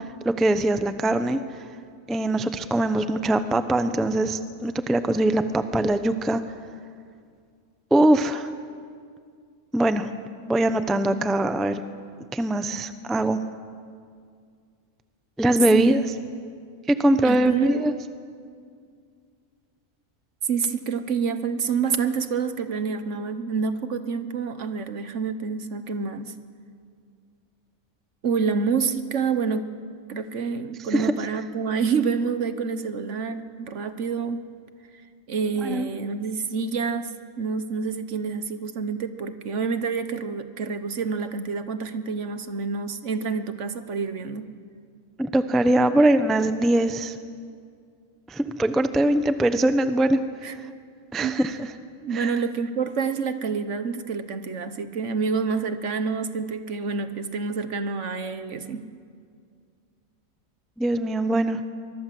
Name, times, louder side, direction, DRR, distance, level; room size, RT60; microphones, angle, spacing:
voice 1, 0.2-1.6 2.1-6.4 7.9-8.5 9.7-10.1 10.5-11.8 12.3-13.4 15.4-16.0 16.9-17.9 30.9-31.1 35.6-35.9 45.2-47.2 48.3-50.2 50.6-50.7 51.1-51.7 52.1-52.3 60.8-61.6, right 1 dB, ahead, 10 dB, 0.6 m, -22 dB
voice 2, 17.2-17.8 20.4-26.4 28.2-29.7 30.1-34.5 35.3-44.5 50.4-50.5 51.2-51.4 52.0-58.8, right 5 dB, 60° right, 10 dB, 1.4 m, -28 dB
24.0 x 22.0 x 7.7 m, 2.2 s
omnidirectional pair, 1.4 m